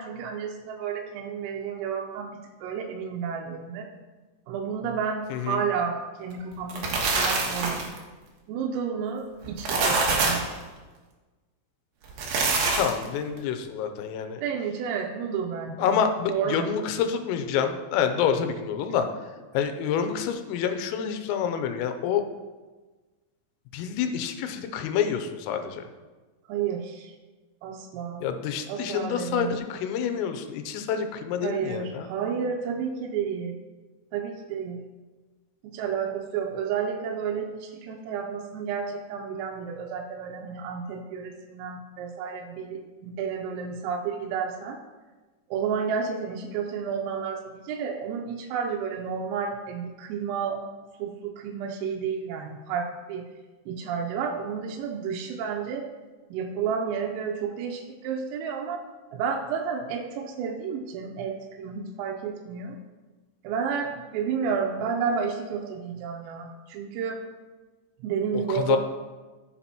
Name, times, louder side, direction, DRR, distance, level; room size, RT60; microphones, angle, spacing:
voice 1, 0.0-3.9 4.5-8.0 8.5-10.4 14.4-16.0 16.3-16.8 26.5-27.1 27.6-28.2 28.7-29.6 31.4-33.6 34.1-34.8 35.6-44.8 45.5-50.6 51.0-53.3 53.7-55.9 56.3-58.8 59.1-62.8 63.5-67.2 68.0-68.8, right 6 dB, 90° right, 1 dB, 3.3 m, -31 dB
sound 1, 6.5-8.0 9.4-10.5 12.0-13.1, right 3 dB, 65° right, 2.8 m, -25 dB
voice 2, 12.6-14.4 15.8-19.1 19.5-22.2 23.7-25.8 28.2-32.1 68.3-68.8, left 8 dB, 85° left, 8 dB, 3.3 m, -27 dB
14.0 x 7.6 x 2.9 m, 1.3 s
omnidirectional pair, 5.9 m